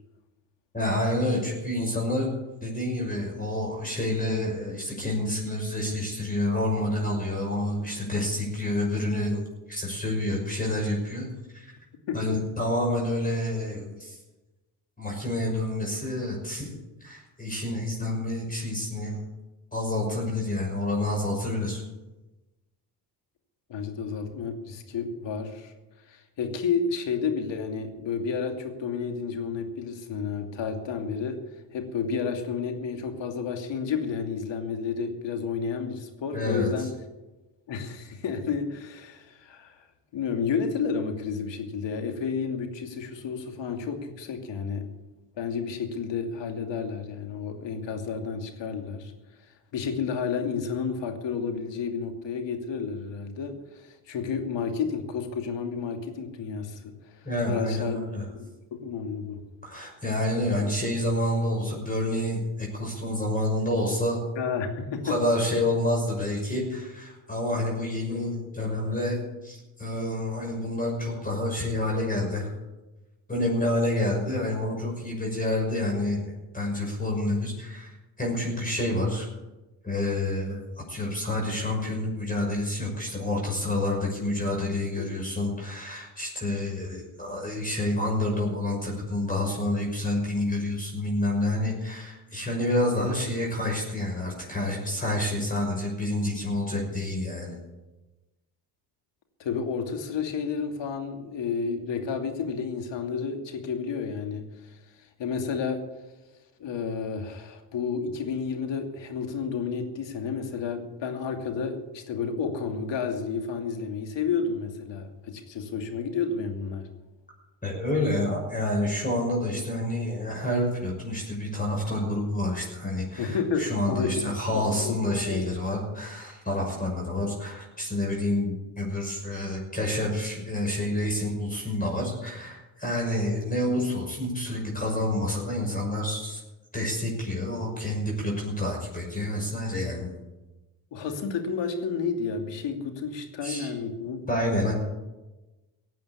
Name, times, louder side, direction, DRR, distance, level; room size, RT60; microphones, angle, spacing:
voice 1, 0.7-2.3 2.6-9.4 9.7-11.3 11.5-11.7 12.1-14.2 15.0-19.2 19.7-21.8 36.3-36.7 57.2-58.2 59.6-64.2 65.0-72.5 73.3-79.3 79.8-80.6 80.9-97.6 117.6-136.4 136.7-140.1 143.4-143.7 144.3-144.7, left 1 dB, 15° left, -1 dB, 6.1 m, -28 dB
voice 2, 12.1-12.4 23.7-25.7 26.1-31.4 31.7-36.9 37.7-39.8 40.1-44.8 45.4-49.1 49.7-56.9 57.4-58.0 58.3-59.4 64.4-65.2 85.0-85.1 99.4-104.8 105.2-105.8 106.6-116.9 123.2-124.3 124.5-125.0 125.3-125.5 140.9-144.2, left 6 dB, 65° left, 5 dB, 2.8 m, -31 dB
16.5 x 8.6 x 8.5 m, 1.1 s
supercardioid pair, 75°, 47 cm